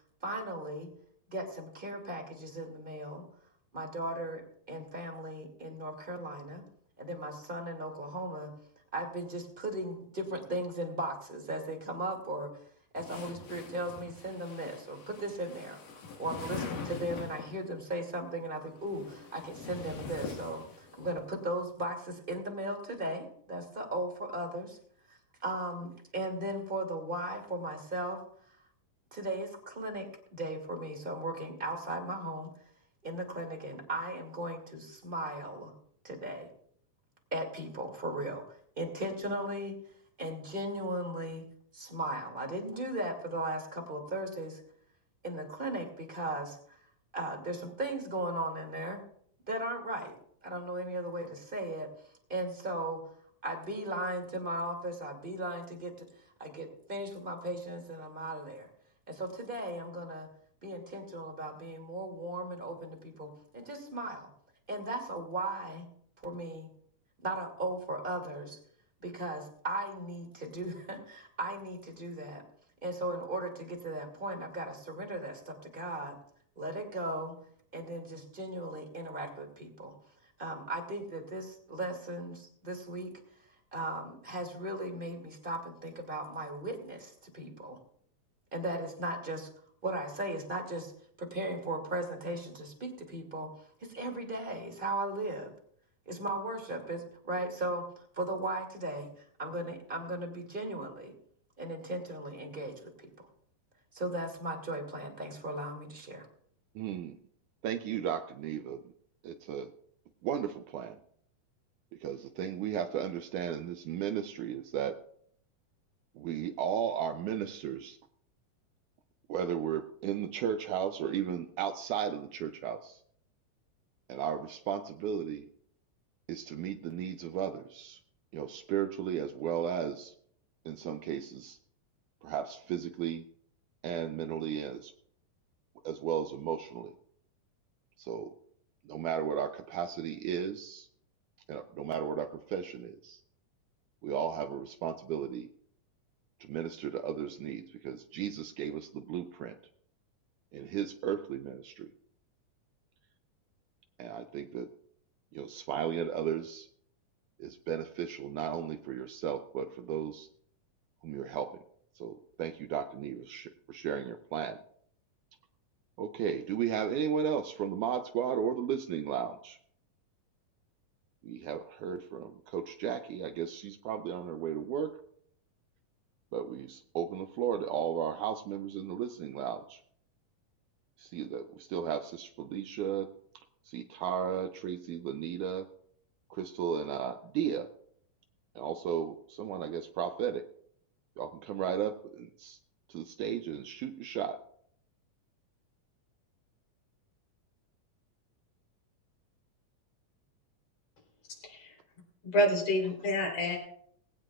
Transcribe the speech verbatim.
finally get some care packages in the mail. My daughter and family in North Carolina, and then my son in Oklahoma. I've been just putting different things in boxes as they come up, or as the Holy Spirit tells me, send them this, or put this in there. Or I'm listening to them and I hear them say something and I think, ooh, I can send them this. So I'm going to put those boxes in the mail today. That's the O for others. Um, and then for the Y for myself, today is clinic day for me. So I'm working outside my home in the clinic, and I am going to smile today at people for real, intentionally and genuinely smile. I didn't do that for the last couple of Thursdays in the clinic because uh, there's some things going on in there that aren't right. I don't know any other way to say it. And so I beeline to my office. I beeline to get to, I get finished with my patients and I'm out of there. And so today I'm going to be intentional about being more warm and open to people and just smile. And that's a Y for me, not an O for others, because I need to do that. I need to do that. And so in order to get to that point, I've got to surrender that stuff to God, let it go, and then just genuinely interact with people. Um, I think that this lessons this week um, has really made me stop and think about my witness to people. And that is not just what I say. It's not just preparing for a presentation to speak to people. It's every day. It's how I live. It's my worship, it's, right? So for the why today, I'm gonna I'm gonna be genuinely and intentionally engaged with people. So that's my joy plan. Thanks for allowing me to share. Mm. Thank you, Doctor Neva. It's a wonderful plan, because the thing we have to understand in this ministry is that we all are ministers, whether we're in the church house or even outside of the church house. And our responsibility is to meet the needs of others, you know, spiritually as well as, in some cases, perhaps physically and mentally, as as well as emotionally. So no matter what our capacity is, you know, no matter what our profession is, we all have a responsibility to minister to others' needs, because Jesus gave us the blueprint in his earthly ministry. And I think that, you know, smiling at others is beneficial not only for yourself, but for those whom you're helping. So thank you, Doctor Neva, for sharing your plan. Okay, do we have anyone else from the Mod Squad or the Listening Lounge? We have heard from Coach Jackie. I guess she's probably on her way to work, but we open the floor to all of our house members in the Listening Lounge. See that we still have Sister Felicia, see Tara, Tracy, Lanita, Crystal, and uh, Dia, and also someone, I guess, prophetic. Y'all can come right up and, to the stage and shoot your shot. Brother Stephen, may I add?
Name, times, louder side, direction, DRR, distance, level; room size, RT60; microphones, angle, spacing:
voice 1, 0.2-0.9 1.3-3.2 3.7-6.7 7.0-8.5 8.9-12.5 12.9-24.8 25.1-28.2 29.1-32.5 33.0-35.7 36.0-36.5 37.3-38.4 38.8-39.8 40.2-41.4 41.7-44.6 45.2-46.8 47.1-49.0 49.5-50.2 50.4-51.9 52.3-53.0 53.4-55.9 56.4-58.7 59.1-60.3 60.6-64.3 64.7-65.9 66.2-66.7 67.2-68.6 69.0-72.4 72.8-76.2 76.6-77.4 77.7-79.9 80.4-83.2 83.7-87.8 88.5-89.5 89.8-90.9 91.2-93.5 93.8-95.5 96.1-99.1 99.4-101.1 101.6-103.3 103.9-106.3, right 1 dB, 15° right, 2 dB, 2.4 m, -37 dB
sound 1, 13.0-17.6 18.6-21.1, left 5 dB, 75° left, 3.4 m, -43 dB
voice 2, 106.8-107.2 107.6-108.8 109.2-109.7 110.2-111.0 111.9-115.0 116.2-118.0 119.3-123.0 124.1-125.5 126.3-128.0 128.3-130.1 130.7-131.6 132.2-133.2 133.8-134.9 135.8-136.9 138.0-138.3 138.9-140.9 141.5-143.2 144.0-145.5 146.4-149.6 150.5-151.9 154.0-154.7 155.3-156.7 157.4-160.3 161.0-161.6 162.0-164.6 166.0-169.6 171.2-174.9 176.3-179.8 181.0-183.1 183.7-185.7 186.3-187.7 188.6-190.5 191.2-192.6 192.9-194.4, right 9 dB, 80° right, 7 dB, 2.1 m, -35 dB
voice 3, 201.4-201.8 202.2-203.6, equal, 55° left, 1 dB, 4.9 m, -28 dB
19.5 x 16.5 x 2.4 m, 0.64 s
omnidirectional pair, 3.7 m